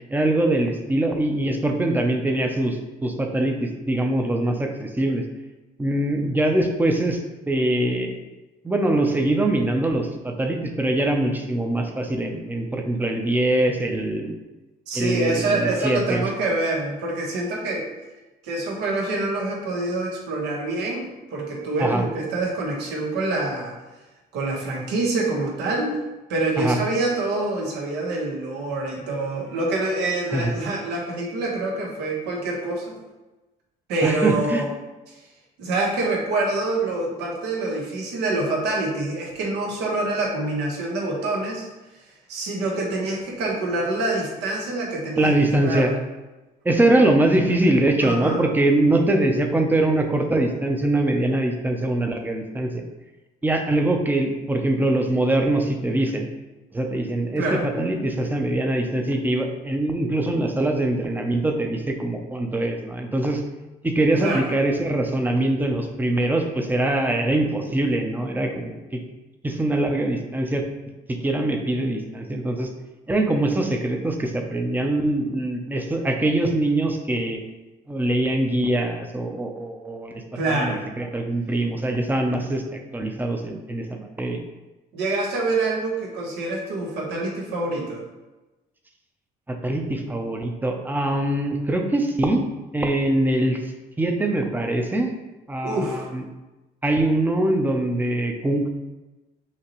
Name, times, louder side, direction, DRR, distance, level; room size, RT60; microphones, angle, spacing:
voice 1, 0.1-5.2 5.8-7.2 7.5-8.2 8.6-14.3 14.9-16.3 21.8-22.0 26.6-26.8 30.3-30.5 34.0-34.6 45.2-45.9 46.6-52.8 53.4-56.3 56.7-63.4 63.8-69.0 69.4-70.6 71.1-72.7 73.1-77.4 77.9-84.4 89.5-92.5 92.7-93.6 94.0-95.1 95.5-96.2 96.8-98.7, right 1 dB, 10° right, 4 dB, 0.6 m, -23 dB
voice 2, 14.9-17.9 18.4-23.7 24.3-26.0 26.3-32.9 33.9-34.7 35.1-35.2 35.6-41.7 42.3-45.3 45.6-45.9 48.0-48.4 57.4-57.6 64.2-64.5 80.3-80.8 84.9-88.0 95.6-96.1, right 2 dB, 85° right, -2 dB, 1.2 m, -26 dB
5.7 x 2.9 x 3.0 m, 1.1 s
cardioid pair, 110°, 17 cm